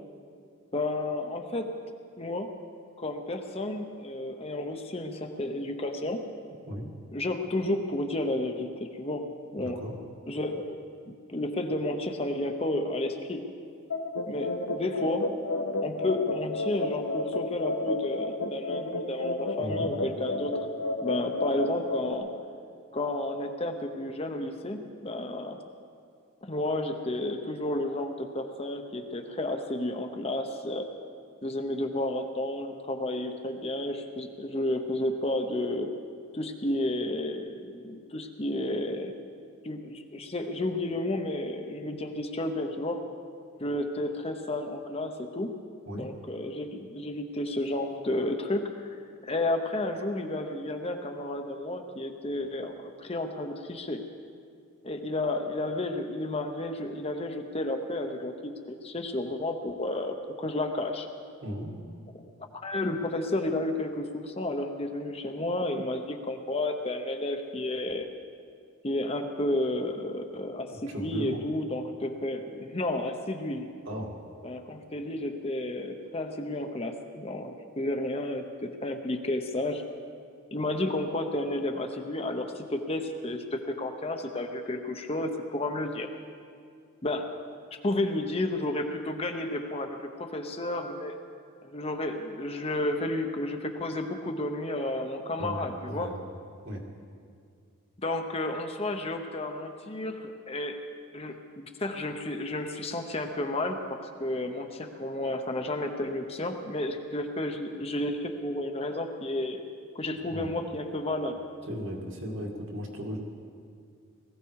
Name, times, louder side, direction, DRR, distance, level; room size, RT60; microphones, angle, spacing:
voice 1, 0.7-1.7 2.2-2.5 3.0-6.2 7.1-9.3 9.5-9.8 10.3-10.8 11.1-13.4 14.3-15.3 15.8-20.5 21.0-22.3 22.9-25.6 26.4-30.9 31.4-35.9 36.3-39.1 39.6-43.0 43.6-45.5 45.9-48.7 49.2-54.0 54.8-61.1 62.5-68.1 68.8-73.7 74.4-79.8 80.5-86.1 87.0-87.3 87.8-91.1 91.6-96.1 98.0-100.8 101.1-109.6 109.9-111.4, left 1 dB, 25° left, 5 dB, 0.9 m, -32 dB
voice 2, 9.6-9.9 19.6-19.9 45.9-46.1 61.4-61.8 70.9-71.4 73.8-74.1 95.4-96.2 96.6-96.8 110.3-110.5 111.7-113.2, equal, 60° right, 0 dB, 2.2 m, -36 dB
sound 1, 13.9-22.1, left 2 dB, 80° left, 1.1 m, -32 dB
19.0 x 15.5 x 4.8 m, 2.3 s
head